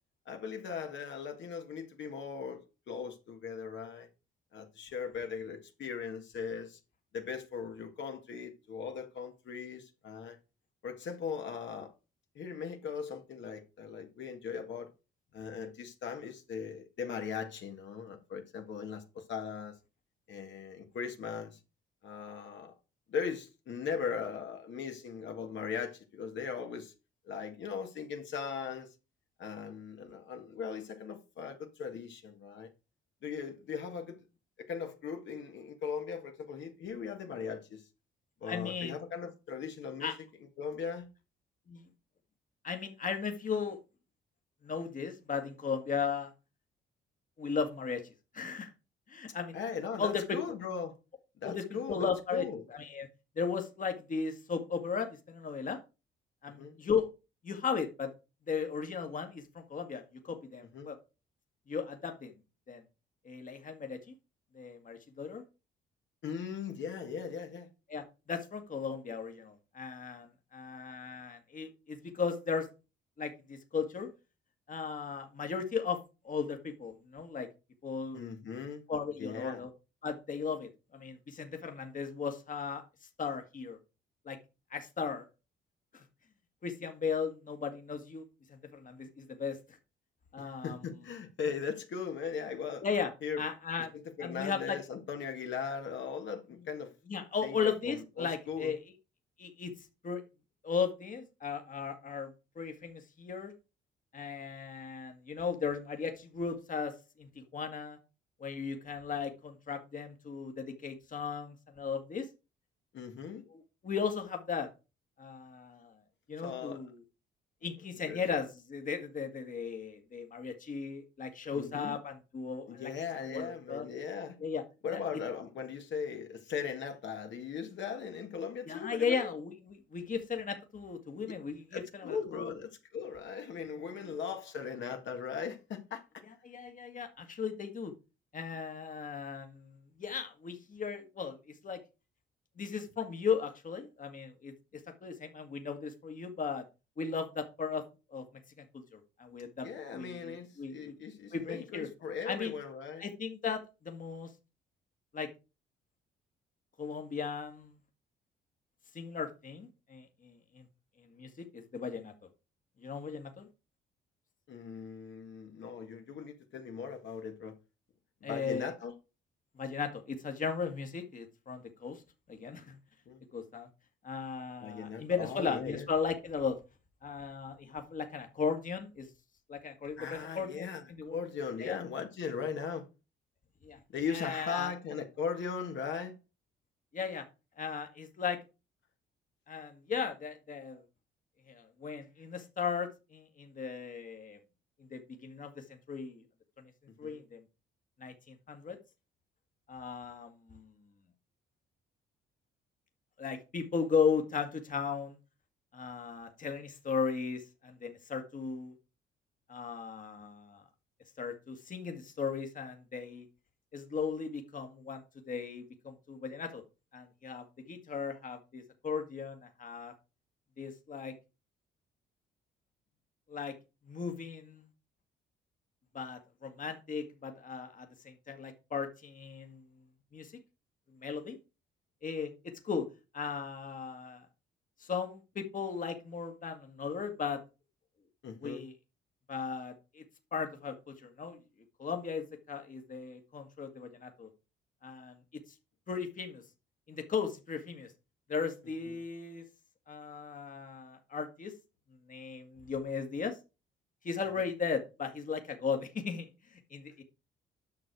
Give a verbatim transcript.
I believe that uh, Latinos we need to be more close together, right? Uh, to share better experiences, the best for your country to other countries, right? For example, uh, here in Mexico, something like uh, like we enjoy about uh, at this time is the the mariachi, no? Uh, For example, in las posadas and in Christmas, uh, there is never uh, missing about mariachis because they are always like you know singing songs and, and, and well, it's a kind of uh, good tradition, right? Do you do you have a good a kind of group in, in Colombia? For example, here, here we have the mariachis, I but do you have mean, a kind of traditional I, music in Colombia? I mean, I don't know if you know this, but in Colombia, we love mariachis. I mean, Hey, no, all the that's cool, people, bro. all the That's cool. people That's love mariachis. cool. I mean, there was like this soap opera, this telenovela. Um, hmm you you have it, but the original one is from Colombia. You copy them. hmm Well, you adapt it. Then, uh, La hija del mariachi, the mariachi daughter. Mm, yeah, yeah, yeah, yeah. Yeah, that's from Colombia original, and and it, it's because there's like this culture. Uh, majority of older people, you know, like people hmm who are really Yeah. old, but they love it. I mean, Vicente Fernandez was a star here, like a star. Christian Bale, nobody knows you. Vicente Fernandez is the best. Um, Hey, that's cool, man. Yeah, well, yeah, yeah, here, uh, and Vicente and we have like Fernandez, Antonio Aguilar, all that kind of yeah, all, all singer of this from old like uh, school. i- i- it's pre- all of these are, are are pretty famous here, and you know there's mariachi groups as in Tijuana where you can like contract them to dedicate songs and all of this. hmm We also have that, uh, you know, So, to in there's, quinceañeras the the, the, the, the the mariachi like shows up hmm and do like yeah, support the yeah, man, girl. yeah. Yeah, yeah, What that about it, uh, when you say serenata? Do you use that in, in Colombia too, yeah, by yeah, the way? yeah. We, we, we give serenata to, to Yeah, women. We give that's serenata cool, bro. to That's cool, right? I mean, women love serenata, right? yeah, yeah, yeah, yeah. Actually, they do. And yeah, we hear. Well, it's like this is from you. Actually, I mean, it's exactly the same, and we know this for you. But we love that part of, of Mexican culture, and we that Yeah, I mean, we it's we, it, we it's, it's we bring it Mexicans here. for I mean, everyone, right? I think that the most like Colombian similar thing in, in, in music is the vallenato. You know vallenato? Mm, no, you you will need to tell me more about it, bro. Uh, Vallenato? Vallenato. It's a genre of music. It's from the coast again, the Mhm. coast town. Uh, in Vallenato. Oh, Venezuela, yeah, yeah. Venezuela like it a lot. Uh, you have like an accordion. It's like an accordion, the best Ah, accordion yeah, in the world. accordion. Yeah, Yeah, I'm watching it right now. yeah, They use a yeah, hack and accordion, right? yeah, yeah. Uh, it's like and yeah, the the yeah, when in the start in, in the in the beginning of the century, the twentieth century, in hmm the nineteen hundreds, um, like people go town to town, uh, telling stories, and then start to uh, start to singing the stories, and they slowly become one today become to vallenato, and you have the guitar, have this accordion, and have this like like moving but romantic, but uh, at the same time like partying music melody. Eh, it's cool. Uh, some people like more than another, but hmm we but it's part of our culture. No, Colombia is the ca- is the country of the vallenato, and it's pretty famous in the coast. It's pretty famous. There's hmm this uh, artist named Diomedes Diaz. He's hmm already dead, but he's like a god in the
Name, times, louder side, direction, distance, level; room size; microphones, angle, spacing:
voice 1, 0.3-4.1 4.5-6.8 7.1-10.4 10.8-11.9 12.4-14.9 15.3-19.7 20.3-21.6 22.0-22.7 23.1-26.9 27.3-28.9 29.4-32.7 33.2-34.2 34.6-37.8 38.4-40.1 40.6-41.1 49.5-51.0 51.4-52.6 56.6-56.8 60.7-60.9 66.2-67.7 78.1-78.8 79.2-79.6 90.4-92.8 93.2-93.4 94.2-96.9 97.4-98.7 112.9-113.4 116.4-116.8 118.1-118.2 121.5-122.0 122.7-124.4 124.8-129.3 131.7-136.0 149.6-153.1 164.5-167.6 168.2-168.9 173.1-173.2 174.6-175.8 180.0-182.9 183.9-186.1 197.0-197.2 238.2-238.6, left 6 dB, 70° left, 1.7 m, -39 dB
voice 2, 38.5-39.0 40.0-40.1 41.7-41.9 42.6-43.8 44.6-46.3 47.4-48.7 49.1-49.6 50.0-50.4 51.4-53.1 53.4-55.8 56.4-57.1 57.4-58.1 58.5-61.0 61.7-62.3 62.7-62.8 63.3-64.1 64.5-65.4 67.9-72.7 73.2-74.1 74.7-76.0 76.2-77.5 77.8-78.2 78.9-79.7 80.0-82.8 83.2-83.8 84.3-84.4 84.7-85.3 85.9-86.0 86.6-88.2 88.5-89.6 90.3-90.8 92.8-93.1 93.4-93.9 94.2-94.8 97.1-98.8 99.4-99.7 100.0-100.2 100.6-103.5 104.1-106.9 107.2-108.0 108.4-112.3 113.5-114.7 115.2-116.0 116.3-117.0 117.6-123.9 124.4-124.6 124.9-125.0 128.7-132.5 133.9-134.0 136.4-137.9 138.3-141.4 141.6-141.8 142.6-144.5 145.0-146.6 147.0-147.8 148.1-148.2 148.6-149.7 149.9-151.0 151.3-151.9 152.3-152.5 153.0-154.3 155.1-155.3 156.8-157.8 158.9-160.6 161.2-162.1 162.8-163.5 168.2-168.7 169.6-172.0 172.3-172.8 173.3-173.7 174.0-176.6 177.0-179.1 179.5-181.2 181.6-181.8 183.6-183.8 184.1-184.7 186.9-187.2 187.6-188.4 189.5-190.8 191.5-194.4 194.9-196.2 197.0-197.4 198.0-198.8 199.7-200.7 203.2-205.2 205.7-208.8 209.5-210.6 211.2-213.3 213.7-216.6 216.9-219.9 220.6-221.1 223.3-223.5 223.9-224.7 225.9-229.6 230.1-230.3 231.0-231.4 232.0-232.3 232.6-232.9 233.1-234.3 234.8-237.4 238.4-238.7 239.3-240.0 240.3-241.4 241.8-244.3 244.8-245.2 245.9-246.4 246.9-247.9 248.3-249.4 249.9-251.5 252.1-253.4 254.0-257.0, left 6 dB, 40° left, 1.8 m, -36 dB
9.5 x 6.3 x 4.7 m
cardioid pair, 90°, 20 cm